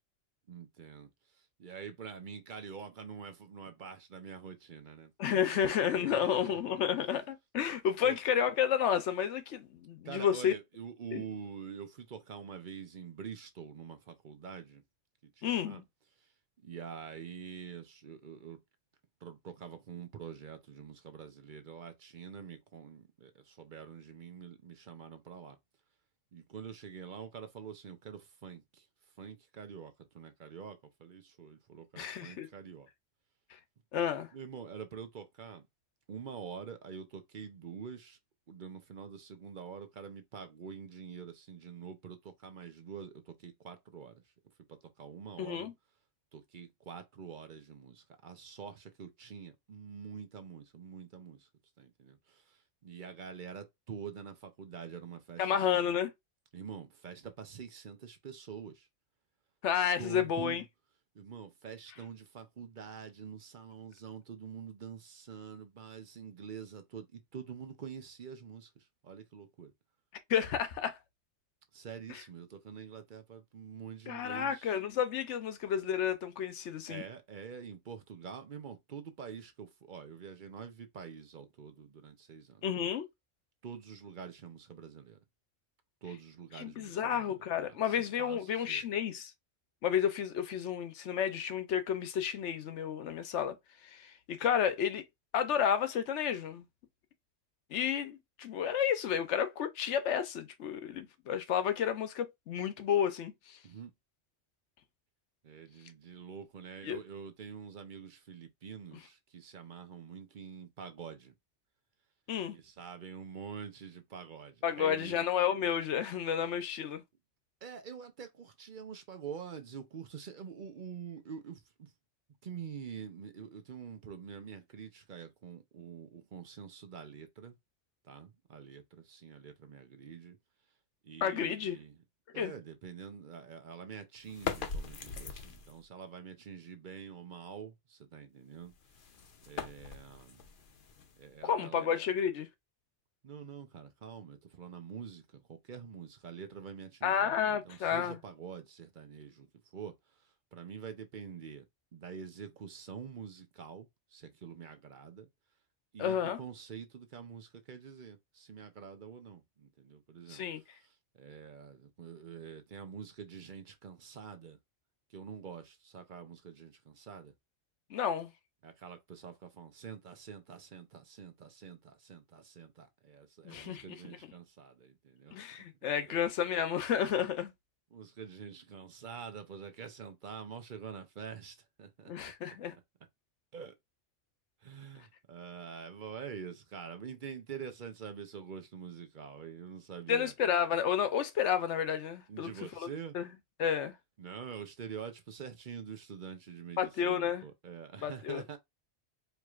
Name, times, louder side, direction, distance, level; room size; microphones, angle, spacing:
voice 1, 0.5-5.1 5.4-6.6 8.0-8.2 10.0-14.8 15.2-15.8 16.2-18.6 19.2-25.6 26.3-28.9 29.2-32.9 34.3-35.7 36.1-38.2 38.5-44.2 44.7-45.7 46.3-51.5 51.8-55.8 56.5-58.9 60.0-60.6 61.1-69.7 71.7-74.8 76.9-82.7 83.6-85.2 86.0-88.8 103.6-103.9 105.4-111.3 112.4-115.2 117.6-121.9 122.4-127.6 128.0-130.4 131.0-132.0 132.3-138.7 139.5-140.5 141.1-141.9 143.2-149.5 149.7-151.6 151.9-155.3 155.9-164.6 165.1-167.3 168.6-175.4 176.1-176.2 177.9-182.6 183.5-183.7 184.6-190.3 192.3-193.2 194.2-198.6, right 7 dB, 50° right, 0.8 m, -46 dB
voice 2, 5.2-10.5 11.1-11.2 15.4-15.8 32.0-32.5 33.5-33.6 33.9-34.3 45.4-45.7 55.4-56.1 59.6-60.6 70.3-71.0 72.1-72.2 74.1-77.0 82.6-83.1 86.6-89.3 89.8-93.6 93.8-95.0 95.3-96.6 97.7-103.6 106.8-107.0 112.3-112.6 114.6-117.0 131.2-131.8 132.3-132.5 141.4-142.5 147.0-148.2 156.0-156.4 160.3-160.6 167.9-168.3 173.4-173.8 175.3-177.5 182.1-182.8 190.1-192.5 192.8-192.9 193.1-193.3 193.6-193.9 196.8-197.4 198.0-198.4, left 8 dB, 85° left, 1.0 m, -31 dB
sound 1, 134.2-135.9 138.6-141.5, left 5 dB, 55° left, 0.8 m, -41 dB
4.7 x 3.0 x 2.4 m
omnidirectional pair, 1.2 m